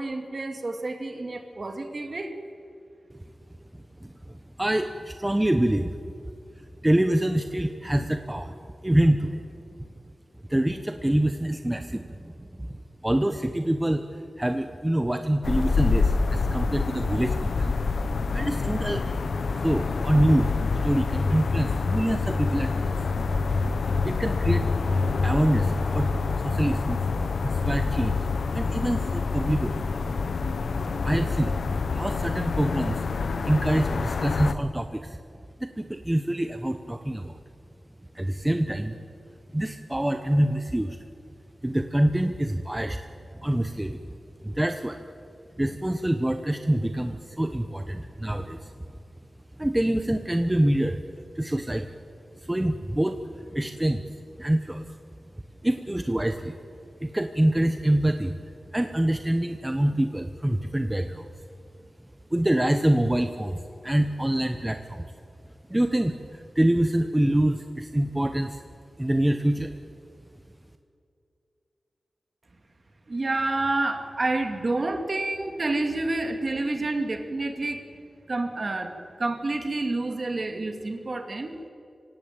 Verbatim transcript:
influence society in a positive way? I strongly believe television still has that power, even today. The reach of television is massive. Although city people have you know watching television less as compared to the village people, and a single show or news story can influence millions of people at once. It can create awareness about social issues, inspire change, and even shape public opinion. I have seen how certain programs encourage discussions on topics that people usually avoid talking about. At the same time, this power can be misused if the content is biased or misleading. That's why responsible broadcasting becomes so important nowadays. And television can be a mirror to society, showing both strengths and flaws. If used wisely, it can encourage empathy and understanding among people from different backgrounds. With the rise of mobile phones and online platforms, do you think television will lose its importance in the near future? Yeah, I don't think television television definitely com- uh, completely lose a le- its importance,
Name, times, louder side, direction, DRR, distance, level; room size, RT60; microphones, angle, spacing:
voice 1, 0.0-2.3 73.1-77.9 78.3-81.6, right 2 dB, 45° right, 6 dB, 2.4 m, -29 dB
voice 2, 4.3-5.9 6.8-8.6 8.8-9.4 10.5-12.7 13.0-14.0 14.4-17.7 18.3-19.0 19.6-20.5 20.8-22.9 24.0-24.6 24.9-26.1 26.4-27.1 27.4-29.9 31.0-31.6 31.9-35.2 35.8-37.4 38.1-39.0 39.5-41.0 41.6-43.0 43.4-44.1 44.4-45.0 45.6-48.7 49.6-51.0 51.3-51.9 52.4-54.0 54.4-54.9 55.6-56.5 57.0-58.3 58.7-61.3 62.3-65.1 65.7-68.6 69.0-69.7, right 1 dB, 10° right, 7 dB, 1.0 m, -25 dB
sound 1, 15.4-34.5, left 4 dB, 85° left, 1.0 m, -26 dB
25.5 x 17.0 x 9.1 m, 2.5 s
wide cardioid pair, 120°, 0 cm